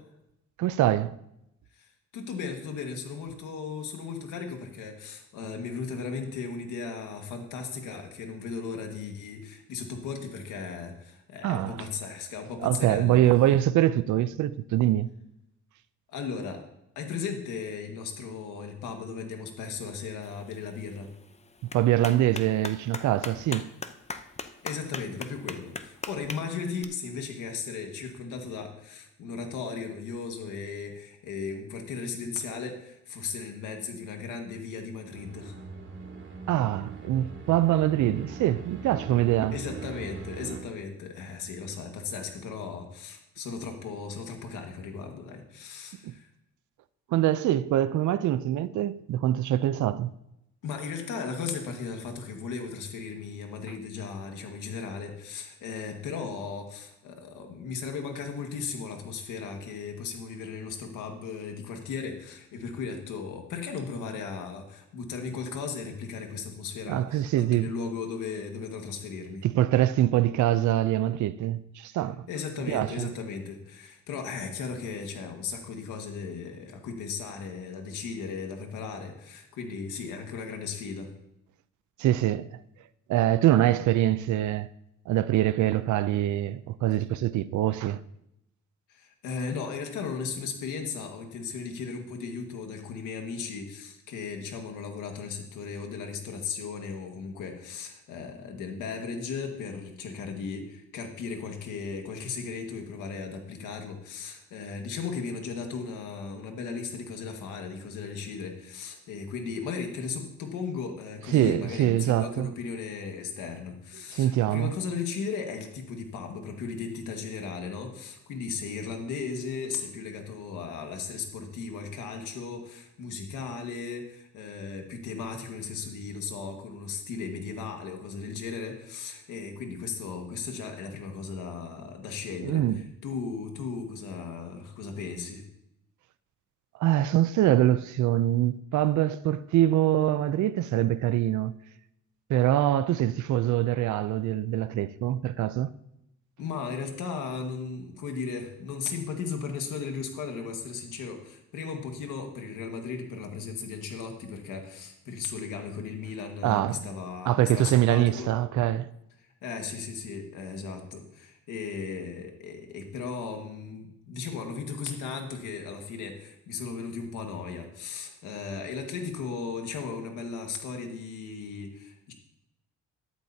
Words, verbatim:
Come stai? Tutto bene, tutto bene, sono molto, sono molto carico perché eh, mi è venuta veramente un'idea fantastica che non vedo l'ora di, di sottoporti perché è un po' Ah, pazzesca, un po' ok, pazzesca. voglio, voglio sapere tutto, voglio sapere tutto, dimmi. Allora, hai presente il nostro il pub dove andiamo spesso la sera a bere la birra? Un pub irlandese vicino a casa, sì. Esattamente, proprio quello. Ora immaginati se invece che essere circondato da un oratorio noioso e, e un quartiere residenziale fosse nel mezzo di una grande via di Madrid. Ah, un pub a Madrid, sì, mi piace come idea. Esattamente, esattamente. Eh sì, lo so, è pazzesco, però sono troppo, sono troppo carico al riguardo, dai. Quando è, sì, poi come mai ti è venuto in mente? Da quanto ci hai pensato? Ma in realtà la cosa è partita dal fatto che volevo trasferirmi a Madrid già, diciamo, in generale, eh, però eh, mi sarebbe mancato moltissimo l'atmosfera che possiamo vivere nel nostro pub eh, di quartiere e per cui ho detto, perché non provare a buttarmi in qualcosa e replicare questa Ah, atmosfera così sì, anche nel ti, luogo dove, dove andrò a ti trasferirmi? porteresti un po' di casa lì a Madrid? Ci sta, mi Esattamente, piace. esattamente. Però eh, è chiaro che c'è un sacco di cose de- a cui pensare, da decidere, da preparare, quindi sì, è anche una grande sfida. Sì, sì. Eh, tu non hai esperienze ad aprire quei locali o cose di questo tipo, o sì? Eh, no, in realtà non ho nessuna esperienza, ho intenzione di chiedere un po' di aiuto ad alcuni miei amici che, diciamo, hanno lavorato nel settore o della ristorazione o comunque eh, del beverage per cercare di carpire qualche, qualche segreto e provare ad applicarlo. Eh, diciamo che mi hanno già dato una, una bella lista di cose da fare, di cose da decidere, e quindi magari te le sottopongo, eh, così Sì, sì, magari conservo anche esatto. un'opinione esterna. Prima Sentiamo. cosa da decidere è il tipo di pub, proprio l'identità generale, no? Quindi sei irlandese, sei più legato all'essere sportivo, al calcio, musicale, eh, più tematico nel senso di, non so, con uno stile medievale o cose del genere. E quindi questo, questo già è la prima cosa da, da Mm. scegliere. Tu, tu cosa, cosa pensi? Eh, sono state delle belle opzioni. Un pub sportivo a Madrid sarebbe carino, però tu sei il tifoso del Real o del- dell'Atletico, per caso? Ma in realtà, non, come dire, non simpatizzo per nessuna delle due squadre, devo essere sincero. Prima un pochino per il Real Madrid, per la presenza di Ancelotti, perché per il suo legame con il Milan eh, mi Ah, ah, stava, mi perché tu stava sei milanista, simpatico. ok. Eh sì, sì, sì, eh, esatto. E, e- e però, mh, diciamo, hanno vinto così tanto che alla fine mi sono venuti un po' a noia. Eh, e l'Atletico, diciamo, è una bella storia di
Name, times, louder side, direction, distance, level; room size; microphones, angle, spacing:
voice 1, 0.6-1.2 11.4-11.8 12.6-15.1 21.7-23.6 36.5-39.6 46.0-46.1 47.1-50.1 66.9-67.7 69.4-72.2 72.7-73.1 82.0-82.6 83.1-84.7 85.1-88.0 111.3-112.5 114.1-114.7 132.4-132.8 136.8-141.5 142.3-145.7 156.4-156.9 157.3-158.9, right 13 dB, 75° right, 0.6 m, -24 dB
voice 2, 1.7-13.3 16.1-16.6 17.0-21.1 24.6-35.6 39.5-46.3 50.6-69.5 72.3-81.1 88.9-132.6 133.0-135.4 146.4-158.3 159.4-172.1, left 5 dB, 90° left, 1.8 m, -36 dB
Clapping, 20.2-26.8, left 4 dB, 20° left, 0.7 m, -41 dB
sound 1, 35.1-40.6, right 5 dB, 40° right, 2.6 m, -41 dB
13.0 x 11.5 x 2.8 m
cardioid pair, 90°, 30 cm